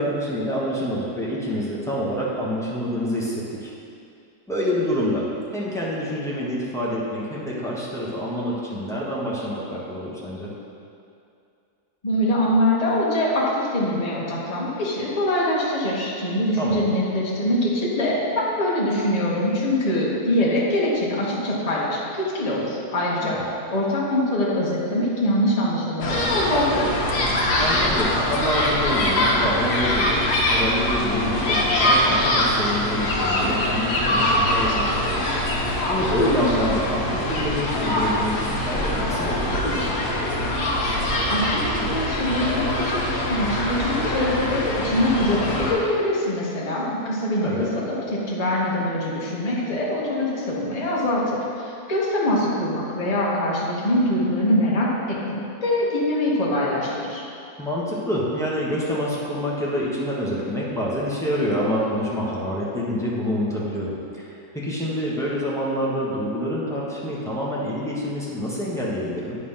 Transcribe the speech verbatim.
Yaklaşımıyla anlaşamadık ve ikimiz de tam olarak anlaşılmadığımızı hissettik. Böyle bir durumda hem kendi düşüncemi net ifade etmek hem de karşı tarafı anlamak için nereden başlamak daha kolay olur sence? Böyle anlarda önce aktif dinlemeye odaklanmak işleri kolaylaştırır. Kendi düşünceni Tamam. netleştirmek için de ben böyle düşünüyorum çünkü diyerek gerekçeni açıkça paylaşmak etkili olur. Ayrıca ortak noktaları özetlemek yanlış anlaşılmaları azaltır. Anladım. Hata yaptığımı bilmek bazen zor oluyor. Özellikle uzun bir süre sonra karşımda savunduğum düşünceleri kendi fikrimi açıkça yazmak istiyorum. Hani böyle anlarda aktif dinlemeyi sürdürebilmek için sence nasıl yapabilirim? Aktif dinlemek sürdürmek için karşıdakinin söyledikleri içinde özetleri duyabilirsin mesela. Kısa bir nefes Evet. alıp tepki vermeden önce düşünmek de otomatik savunmayı azaltır. Göz teması kurmak veya karşıdakinin duygularını merak etmek de dinlemeyi kolaylaştırır. Mantıklı. Yani göz teması kurmak ya da içimden özetlemek bazen işe yarıyor ama konuşma hararetlenince bunu unutabiliyorum. Peki şimdi böyle zamanlarda duyguların tartışmayı tamamen ele geçirmesini nasıl engelleyebilirim?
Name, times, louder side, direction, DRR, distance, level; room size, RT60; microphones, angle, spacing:
voice 1, 0.0-3.7 4.5-5.2 5.5-10.5 16.6-16.9 23.2-23.5 27.6-30.2 30.5-35.2 35.5-40.0 47.4-47.7 57.6-69.4, equal, ahead, -6 dB, 0.9 m, -27 dB
voice 2, 12.0-23.4 23.7-26.9 41.3-57.2, left 1 dB, 25° left, -5 dB, 1.2 m, -23 dB
sound 1, 26.0-45.7, left 1 dB, 75° left, 1.5 m, -23 dB
8.9 x 3.4 x 5.6 m, 2.5 s
omnidirectional pair, 1.7 m